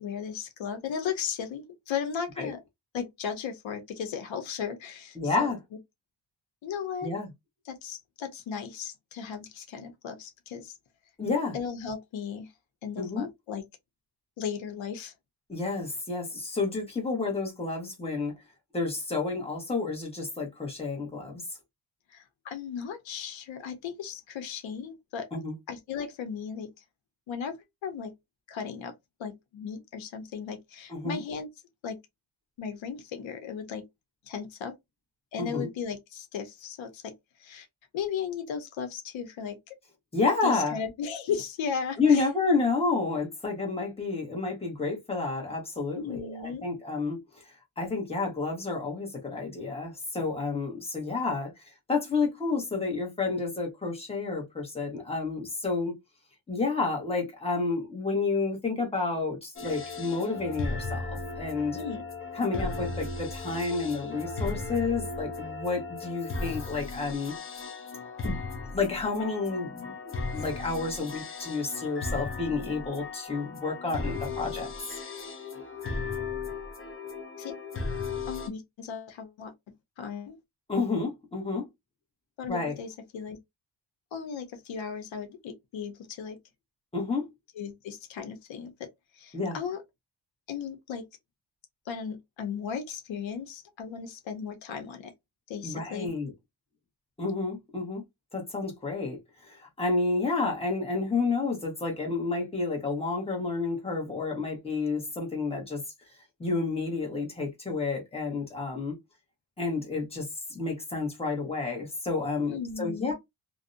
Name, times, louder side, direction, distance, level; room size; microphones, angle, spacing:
voice 1, 0.0-2.6 2.9-5.5 6.6-7.2 7.7-10.7 11.5-12.5 12.8-13.6 14.4-15.1 22.1-25.3 25.7-26.8 27.3-27.6 27.8-28.1 28.5-28.9 29.2-31.5 31.8-32.0 32.6-33.8 34.3-34.7 35.3-37.1 37.4-37.7 37.9-39.7 40.4-42.3 46.0-46.6 61.8-62.0 77.4-77.6 78.3-79.5 80.0-80.4 82.4-83.4 84.1-86.4 87.6-88.9 89.1-89.8 90.5-91.0 91.9-95.1 95.5-96.1 112.5-113.1, left 7 dB, 80° left, 0.7 m, -36 dB
voice 2, 5.2-5.6 7.0-7.3 11.2-11.5 13.0-13.3 15.5-18.3 18.7-21.4 25.3-25.5 30.9-31.2 35.4-35.7 40.1-40.8 42.0-55.9 56.5-61.8 62.3-67.3 68.2-75.0 80.7-81.6 82.5-82.7 86.9-87.3 89.3-89.6 95.6-96.3 97.2-98.0 98.3-105.8 106.4-108.9 109.6-113.1, left 4 dB, 15° left, 1.0 m, -30 dB
sound 1, 59.6-78.5, left 3 dB, 30° left, 0.5 m, -36 dB
2.6 x 2.1 x 2.5 m
wide cardioid pair, 140°, 45 cm